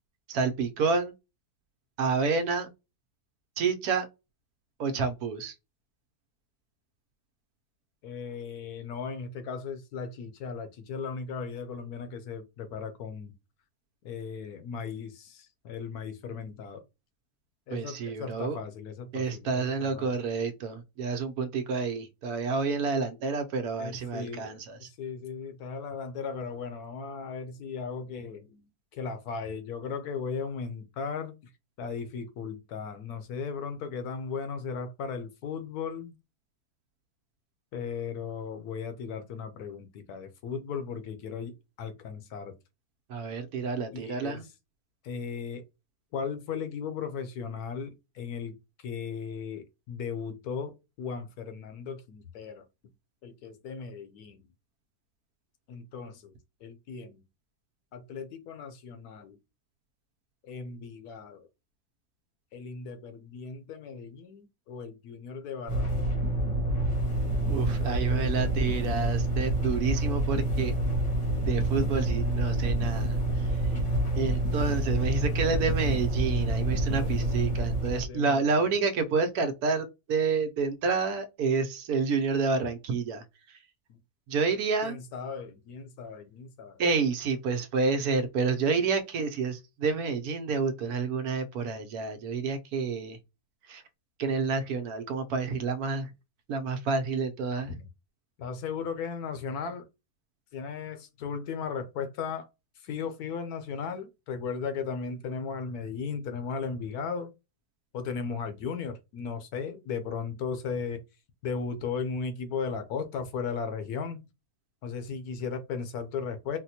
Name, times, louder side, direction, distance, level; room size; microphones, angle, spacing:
voice 1, 0.3-1.1 2.0-2.7 3.6-4.1 4.8-5.5 17.7-18.6 19.1-24.9 43.1-44.5 67.5-70.7 71.5-73.4 74.2-83.2 84.3-85.0 86.8-93.2 93.7-93.8 94.2-96.1 96.5-97.8, right 4 dB, 75° right, 1.1 m, -29 dB
voice 2, 8.0-13.3 14.0-16.8 17.7-20.1 23.8-31.3 31.8-36.1 37.7-42.5 43.9-44.4 45.0-45.6 46.1-48.6 48.8-52.6 53.2-54.5 55.7-56.3 56.6-57.2 57.9-59.4 60.4-61.5 62.5-66.5 67.8-68.8 77.0-78.6 83.9-84.0 84.8-86.8 97.7-97.8 98.4-99.9 100.5-102.5 102.8-107.3 107.9-111.0 111.4-114.2 114.8-116.6, left 5 dB, 75° left, 1.2 m, -36 dB
sound 1, 65.7-78.1, right 1 dB, 30° left, 0.8 m, -27 dB
4.1 x 2.2 x 2.7 m
omnidirectional pair, 1.7 m